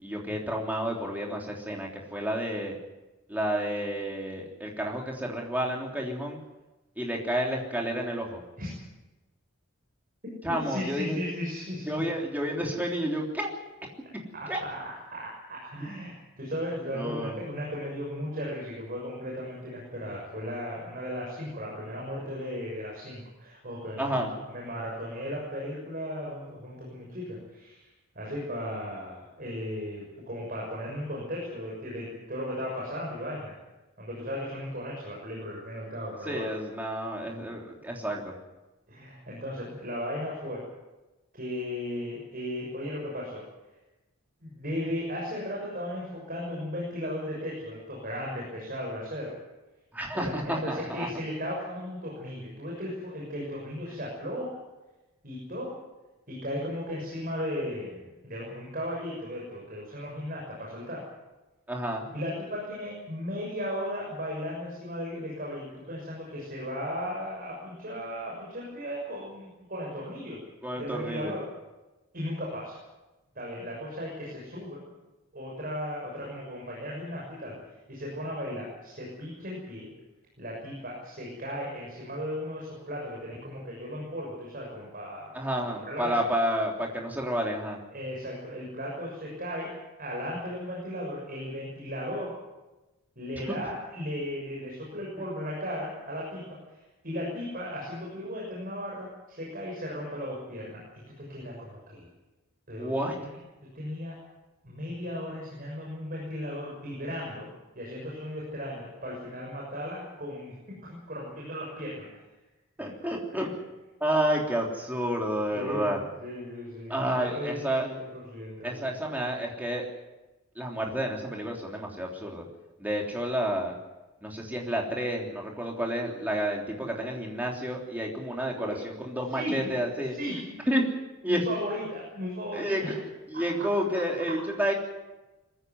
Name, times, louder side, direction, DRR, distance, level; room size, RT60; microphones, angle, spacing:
voice 1, 0.0-2.7 3.3-6.4 7.0-8.4 10.4-11.2 11.9-13.5 14.5-14.6 15.8-16.0 16.9-17.3 24.0-24.3 36.2-38.3 49.9-51.1 61.7-62.1 70.6-71.3 85.3-87.8 102.8-103.1 112.8-113.5 114.0-116.0 116.9-117.9 118.6-119.8 120.5-122.4 122.8-123.7 124.2-130.1 130.7-130.9 131.2-131.4 132.5-132.9 133.3-134.7, equal, 10° right, -1 dB, 3.3 m, -30 dB
voice 2, 10.4-12.0 14.3-27.9 28.1-33.5 34.0-36.5 38.9-40.6 41.3-43.4 44.4-49.3 50.1-54.6 55.2-55.7 56.3-61.0 62.1-70.4 70.8-71.5 72.1-72.8 73.3-74.8 75.3-77.5 77.9-79.9 80.4-85.3 85.8-86.2 87.9-89.7 90.0-92.3 93.1-96.4 96.7-96.8 97.0-100.8 101.2-102.1 102.7-103.3 103.7-104.2 104.6-107.5 107.7-112.1 112.8-113.5 115.5-118.9 124.5-124.6 128.5-128.8 129.3-129.7 130.0-130.7 131.3-132.9 133.3-133.7 134.0-134.4, equal, 40° right, -3 dB, 6.5 m, -36 dB
22.0 x 15.0 x 9.5 m, 1.1 s
head